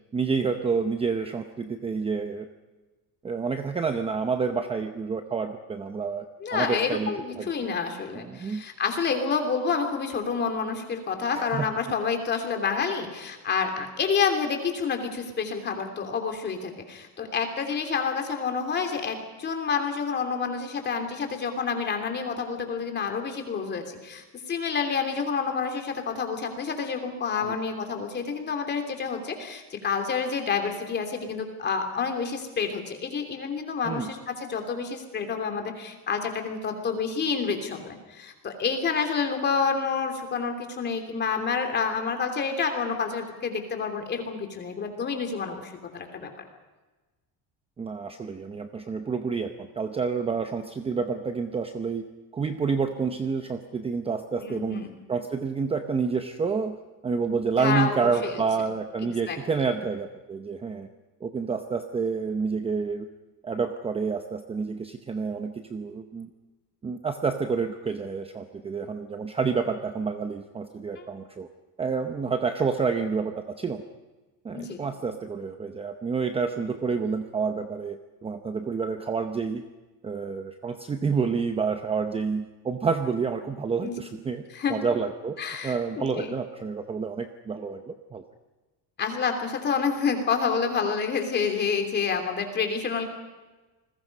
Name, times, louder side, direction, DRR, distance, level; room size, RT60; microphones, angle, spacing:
voice 1, 0.1-2.5 3.2-7.5 8.1-8.6 11.3-11.7 27.4-27.6 33.8-34.1 47.8-52.1 52.3-56.8 57.0-60.9 61.2-63.1 63.4-66.3 66.8-71.5 71.8-73.8 74.4-79.6 80.0-84.4 84.7-88.2, right 5 dB, 15° right, 7 dB, 0.8 m, -29 dB
voice 2, 6.4-46.3 54.4-54.9 57.5-58.4 59.3-59.4 71.0-71.1 74.5-74.8 83.8-84.2 84.5-84.8 85.4-86.3 89.0-93.1, left 5 dB, 25° left, 5 dB, 3.1 m, -28 dB
29.0 x 21.0 x 5.5 m, 1.2 s
cardioid pair, 180°, 39 cm